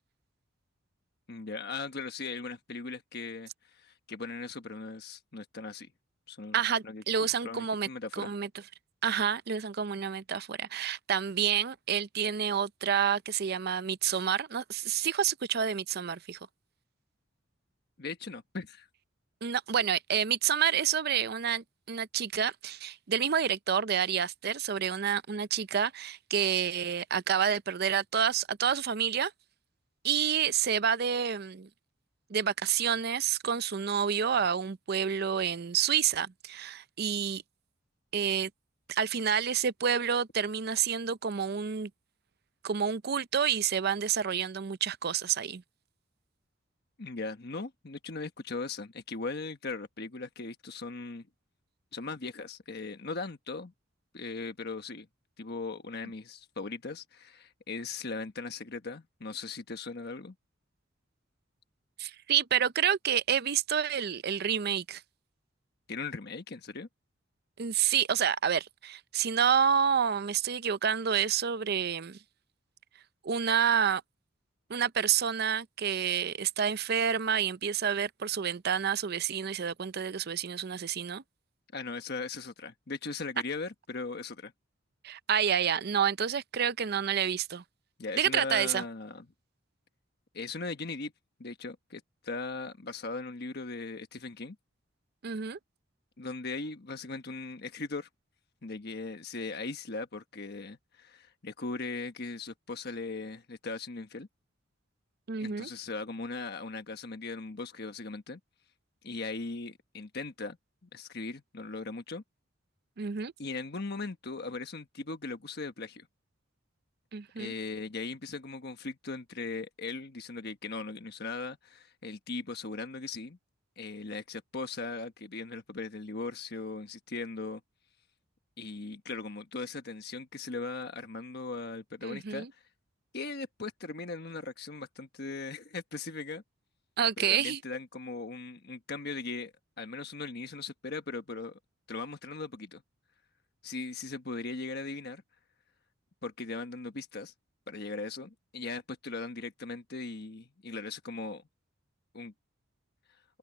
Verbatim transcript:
Ya, ah, claro, sí, hay algunas películas que, que ponen eso, pero no es, no es tan así. Son, Ajá, sino que lo usan como, solamente met- como metáfora. metáfora. Ajá, lo usan como una metáfora. También él tiene otra que se llama Midsommar. No, sí, has escuchado de Midsommar, fijo. De hecho, no. No, bueno, eh, Midsommar es sobre una, una chica del mismo director de Ari Aster, sobre una, una chica que acaba de perder a todas, a toda su familia y se va de, mm, de vacaciones con su novio a un pueblo en Suiza. Y eh, al final ese pueblo termina siendo como un, como un culto y se van desarrollando muchas cosas ahí. Ya, no, de hecho no había escuchado esa. Es que igual, claro, las películas que he visto son, son más viejas. Eh, no tanto, eh, pero sí. Tipo, una de mis favoritas es La Ventana Secreta. No sé si te suena de algo. Sí, pero creo que he visto el, el remake. ¿Tiene un remake, en serio? Sí, o sea, a ver, si no me estoy equivocando, es sobre una, una persona que está enferma y empieza a ver por su ventana a su vecino y se da cuenta de que su vecino es un asesino. Ah, no, esa, esa es otra. De hecho, esa la quería ver, pero es otra. Ah, ya, ya. No, entonces creo que no, no la he visto. Ya, ¿De es qué trata esa? una, es una de Johnny Depp, de hecho, que está basada en un libro de Stephen King, Ujú. donde hay básicamente un escritor de que se aísla porque descubre que su esposa le, le estaba haciendo infiel. Ujú. Entonces se va como una, a una casa metida en un bosque, básicamente, y ahí intenta escribir, no lo logra mucho, Ujú. y en algún momento aparece un tipo que lo acusa de plagio. Ujú. Eh, y ahí empieza como conflicto entre él diciendo que, que no, no, que no hizo nada, el tipo asegurando que sí, eh, la ex esposa que pidiendo los papeles del divorcio, insistiendo, y claro, como toda esa tensión que se le va armando al protagonista, Ujú. que después termina en una reacción bastante específica, Ok. pero también te dan como un, un cambio de que al menos uno al inicio no se espera, pero, pero te lo van mostrando de a poquito. Sí, sí se podría llegar a adivinar porque te van dando pistas para llegar a eso, y ya después te lo dan directamente y, y claro, eso es como un,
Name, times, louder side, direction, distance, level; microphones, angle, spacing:
voice 1, 1.3-5.9 6.3-7.0 7.4-8.3 18.0-18.9 47.0-51.3 51.9-53.7 54.1-55.1 55.4-60.3 65.9-66.9 81.7-84.5 88.0-89.2 90.3-91.1 91.4-94.6 96.2-98.1 98.6-104.3 105.4-108.4 109.0-110.6 110.9-112.2 113.4-116.1 117.4-123.4 123.8-127.6 128.6-132.6 133.1-136.4 137.2-141.6 141.9-142.8 143.6-145.2 146.2-147.3 147.7-151.4 152.1-152.3, left 3 dB, 55° left, 1.3 m, -39 dB
voice 2, 6.5-8.5 9.0-16.4 19.4-29.3 30.0-31.7 32.3-37.4 38.1-38.5 38.9-41.9 42.6-45.6 62.0-65.0 67.6-72.2 73.2-74.0 74.7-81.2 85.0-87.6 88.2-88.8 95.2-95.6 105.3-105.7 113.0-113.3 117.1-117.5 132.0-132.5 137.0-137.6, right 8 dB, 55° right, 0.6 m, -29 dB
head